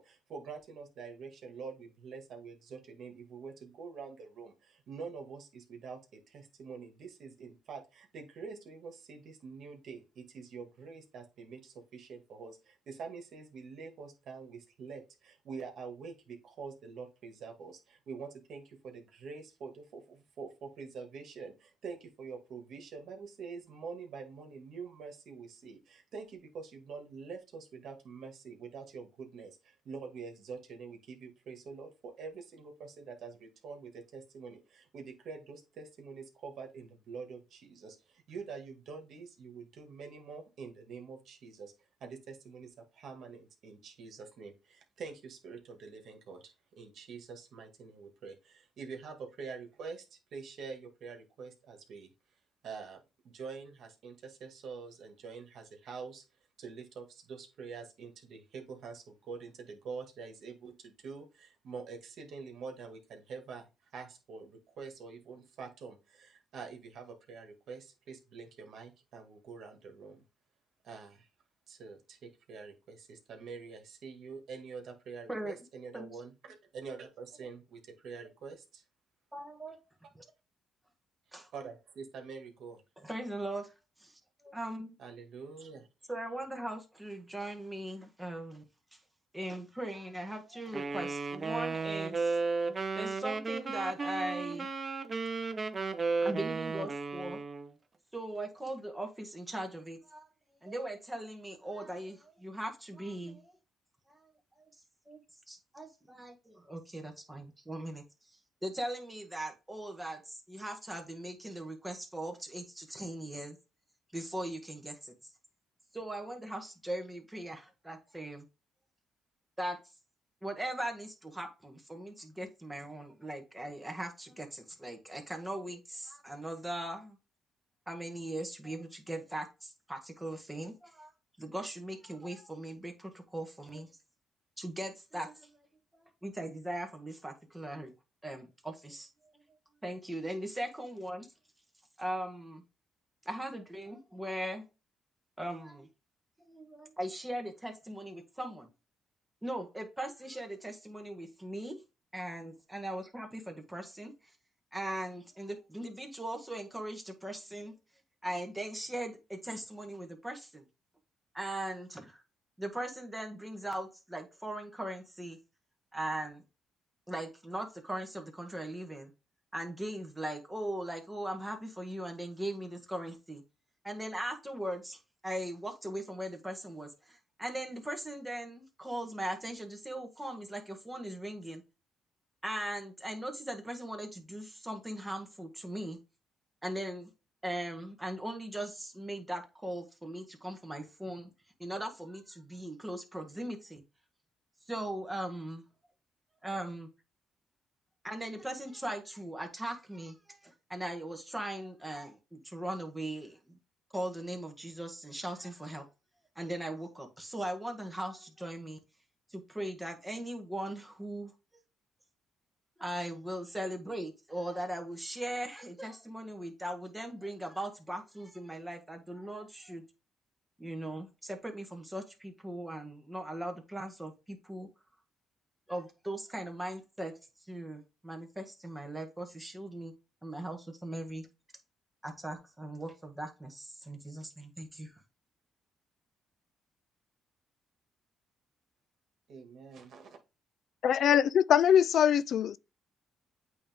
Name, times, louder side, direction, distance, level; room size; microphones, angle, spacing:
voice 1, 0.0-41.7 42.0-52.1 52.6-53.0 53.3-56.2 56.6-63.7 63.9-70.2 70.8-71.3 71.7-78.8 81.5-82.8 85.0-85.9 239.3-240.2, right 5 dB, 65° right, 2.0 m, -46 dB
voice 2, 79.3-79.8 80.1-80.2 81.3-81.4 83.0-83.7 84.0-85.0 86.1-88.6 88.9-89.0 89.3-92.4 92.9-94.7 96.2-97.4 98.1-100.3 100.6-103.5 104.1-104.3 105.1-105.2 105.5-113.6 114.1-115.1 115.9-118.5 119.6-119.8 120.4-127.2 127.9-131.1 131.4-133.9 134.6-135.6 135.9-137.9 138.2-139.1 139.8-141.3 142.0-142.6 143.2-144.6 145.4-145.9 146.5-148.7 149.4-151.8 152.1-154.4 154.7-157.7 158.2-160.7 161.3-162.2 162.6-165.4 165.9-166.4 167.1-169.1 169.5-173.4 173.8-181.6 182.4-186.0 186.6-187.1 187.4-191.3 191.6-193.8 194.7-195.6 196.4-196.9 198.0-203.6 203.9-205.8 206.3-208.8 209.3-211.3 212.8-219.8 220.6-224.7 225.7-227.1 227.4-229.9 230.2-231.3 232.0-235.0, right 1 dB, 10° right, 1.7 m, -39 dB
Wind instrument woodwind instrument, 90.7-97.7, right 4 dB, 30° right, 0.9 m, -34 dB
voice 3, 240.8-242.6, left 9 dB, 65° left, 0.3 m, -23 dB
8.5 x 3.4 x 3.6 m
cardioid pair, 90°, 0 cm